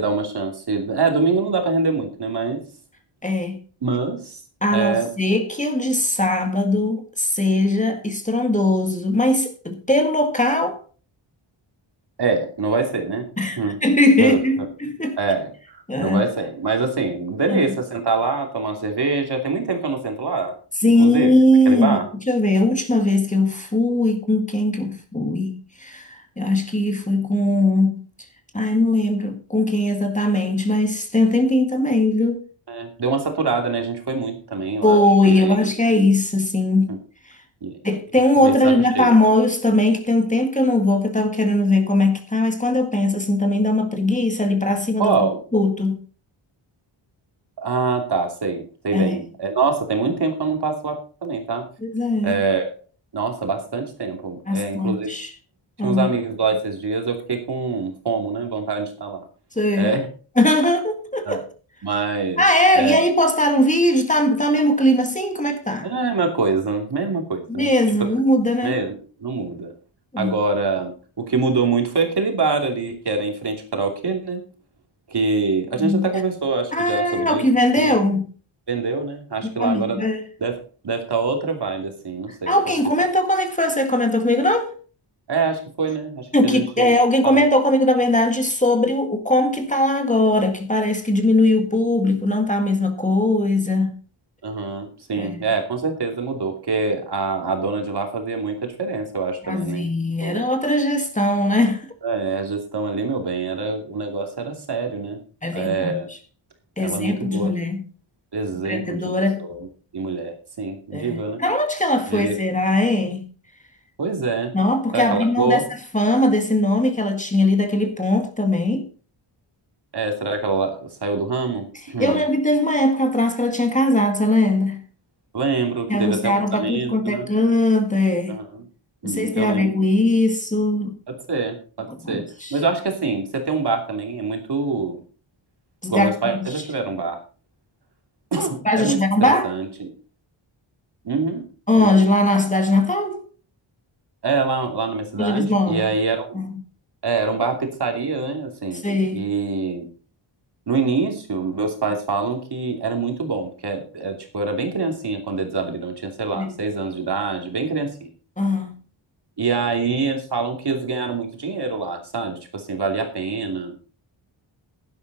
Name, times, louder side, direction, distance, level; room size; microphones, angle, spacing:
voice 1, 0.0-2.6 3.8-4.4 4.7-5.1 12.2-13.3 13.6-13.8 14.2-14.4 15.2-20.5 20.8-21.3 21.6-22.1 32.7-35.0 35.2-35.4 36.9-37.0 37.6-37.8 38.4-39.1 45.0-45.4 47.6-51.7 52.2-52.7 53.1-55.1 55.8-59.2 59.8-60.1 61.2-61.4 61.8-62.4 62.7-63.0 65.8-67.7 68.0-68.1 68.6-68.9 69.2-69.7 70.2-74.4 75.1-77.5 77.8-77.9 78.7-80.0 80.4-80.6 80.8-82.7 85.3-86.9 87.2-87.4 94.4-99.9 100.2-100.4 102.0-105.2 105.5-106.1 106.8-107.5 108.3-109.0 109.5-109.7 109.9-111.4 112.1-112.4 114.0-114.5 114.9-115.6 119.9-122.2 125.3-127.3 128.3-128.7 129.0-129.7 131.1-135.0 135.9-137.2 138.3-139.9 141.0-141.5 141.8-141.9 144.2-146.4 147.0-148.8 149.1-149.9 150.7-158.1 159.4-163.8, right 4 dB, 55° right, 2.9 m, -24 dB
voice 2, 3.2-3.6 4.6-10.8 13.4-15.2 15.9-16.2 17.5-17.6 20.8-22.0 22.3-28.0 28.5-32.4 34.8-37.0 37.8-45.2 45.5-46.0 48.9-49.2 51.8-52.4 54.5-55.3 55.8-56.1 59.6-59.9 60.4-61.4 62.4-65.9 67.5-68.8 70.1-70.3 75.8-76.1 76.7-78.2 79.6-80.2 82.5-84.7 86.3-94.0 95.1-95.5 99.4-101.9 105.4-106.0 106.8-107.8 108.6-109.4 110.9-113.3 114.5-115.6 115.9-118.8 122.0-124.8 125.9-128.4 129.0-131.0 132.0-132.5 135.8-136.5 138.6-139.5 141.7-143.2 145.2-145.9 146.3-146.4 148.8-149.2 156.3-156.5 158.4-158.8, left 1 dB, 15° left, 1.8 m, -20 dB
11.5 x 11.0 x 4.1 m
wide cardioid pair, 135°, 49 cm